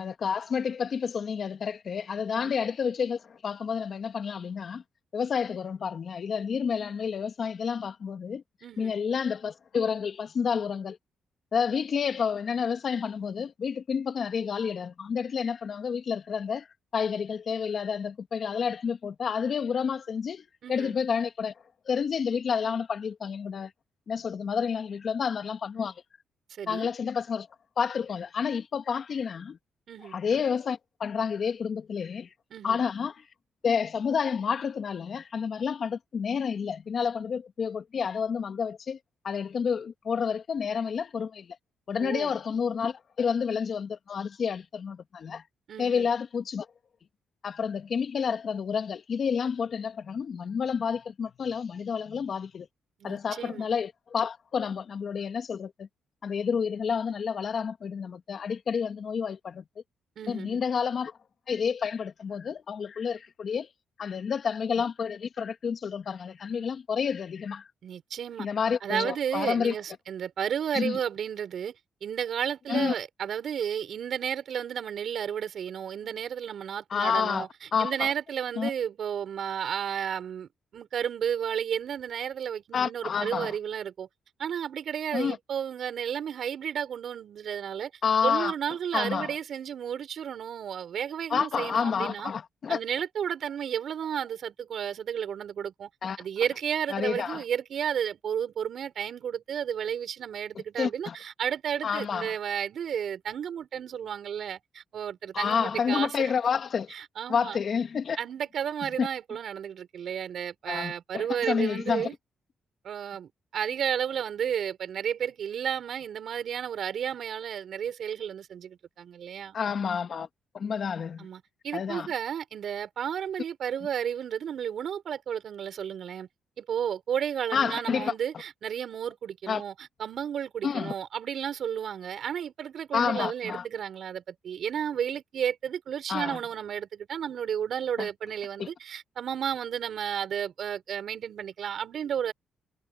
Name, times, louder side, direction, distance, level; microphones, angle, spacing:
voice 1, 0.0-4.8 5.1-8.4 8.8-11.0 11.5-16.7 16.9-21.5 21.9-23.7 24.1-26.0 26.7-27.5 27.8-29.6 30.1-32.3 32.6-33.2 33.6-39.0 39.2-41.6 41.9-45.4 45.8-46.7 47.4-52.7 53.0-55.9 56.2-59.6 60.3-61.1 61.5-63.7 64.0-67.7 68.4-69.7 70.7-71.0 72.7-72.9 76.9-77.5 77.7-78.1 78.6-78.7 82.7-83.6 85.1-85.4 88.0-88.5 88.9-89.3 91.3-92.8 96.0-96.2 96.9-97.4 100.5-101.2 101.8-102.3 105.3-106.9 107.3-108.2 109.0-109.1 110.7-112.1 119.5-120.3 120.5-121.3 121.7-122.1 127.5-128.1 129.5-129.6 130.6-130.9 132.9-133.6 136.1-136.4 138.0-138.1 138.6-138.7, left 6 dB, 50° left, 2.4 m, -29 dB
voice 2, 8.6-8.9 20.6-20.9 26.5-26.9 29.9-30.1 32.5-32.8 42.0-42.3 45.7-46.1 53.0-53.7 60.2-60.6 67.8-68.5 68.8-71.7 72.0-84.1 84.4-87.9 88.2-92.3 92.7-95.9 96.2-106.3 106.9-107.6 108.2-112.1 112.8-119.6 121.2-126.3 126.6-129.7 130.0-142.3, right 8 dB, 60° right, 6.1 m, -32 dB
cardioid pair, 110°, 0 cm